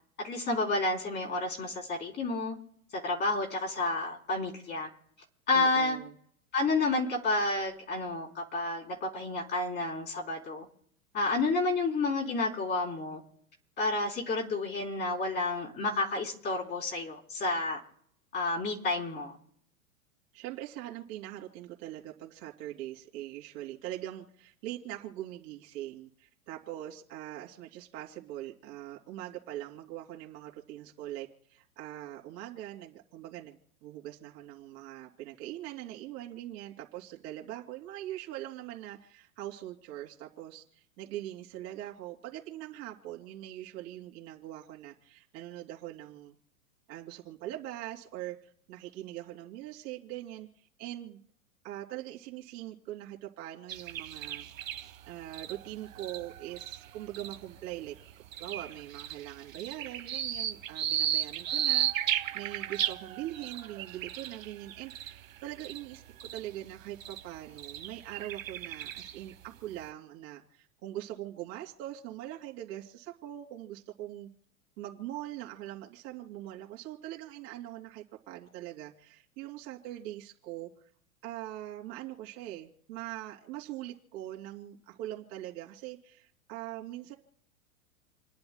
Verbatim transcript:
At least nababalanse mo yung oras mo sa sarili mo, sa trabaho, tsaka sa pamilya. Ah, Oo. paano naman kapag ano, kapag nagpapahinga ka ng Sabado? Ah, ano naman yung mga ginagawa mo para siguraduhin na walang makakaistorbo sa'yo sa, ah, me time mo? Siyempre sa'kin ang pinaka-routine ko talaga 'pag Saturdays, eh, usually talagang late na ako gumigising. Tapos, ah, as much as possible, ah, umaga pa lang magawa ko na yung mga routines ko like, ah, umaga nag kumbaga naghuhugas na ako ng mga pinagkainan na naiwan, ganyan. Tapos naglalaba ako, yung mga usual lang naman na household chores. Tapos naglilinis talaga ako. Pagdating ng hapon, yun na usually yung ginagawa ko na nanonood ako ng ah, gusto kong palabas or nakikinig ako ng music, ganyan. And, ah, talagang isinisingit ko na kahit papaano yung mga, ah, routine ko is kumbaga ma-comply. Like, halimbawa may mga kailangan bayaran, ganyan, ah, binabayaran ko na. May gusto akong bilhin, binibili ko na, ganyan. And talagang iniisip ko talaga na kahit papaano may araw ako na as in ako lang na kung gusto kong gumastos ng malaki, gagastos ako. Kung gusto kong mag-mall ng ako lang mag-isa, magmo-mall ako. So, talagang inaano ko na kahit papaano talaga yung Saturdays ko, ah, maano ko siya, eh, ma masulit ko ng ako lang talaga kasi, ah, minsan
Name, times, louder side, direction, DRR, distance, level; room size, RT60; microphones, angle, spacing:
voice 1, 0.2-2.5 2.9-4.9 5.5-6.0 6.5-10.7 11.1-13.2 13.8-17.8 18.3-19.4, left 3 dB, 25° left, -1 dB, 3.3 m, -30 dB
voice 2, 5.5-6.1 20.3-46.3 46.9-51.2 51.6-54.5 55.1-57.9 58.4-66.0 66.3-74.3 74.8-80.7 81.2-87.1, right 14 dB, 45° right, -1 dB, 2.9 m, -42 dB
sound 1, 53.7-57.5 58.0-65.9 66.2-66.4 67.0-67.2 67.6-69.3, right 11 dB, 65° right, 1.0 m, -35 dB
30.0 x 10.5 x 2.2 m, 0.67 s
figure-of-eight pair, 105°, 43 cm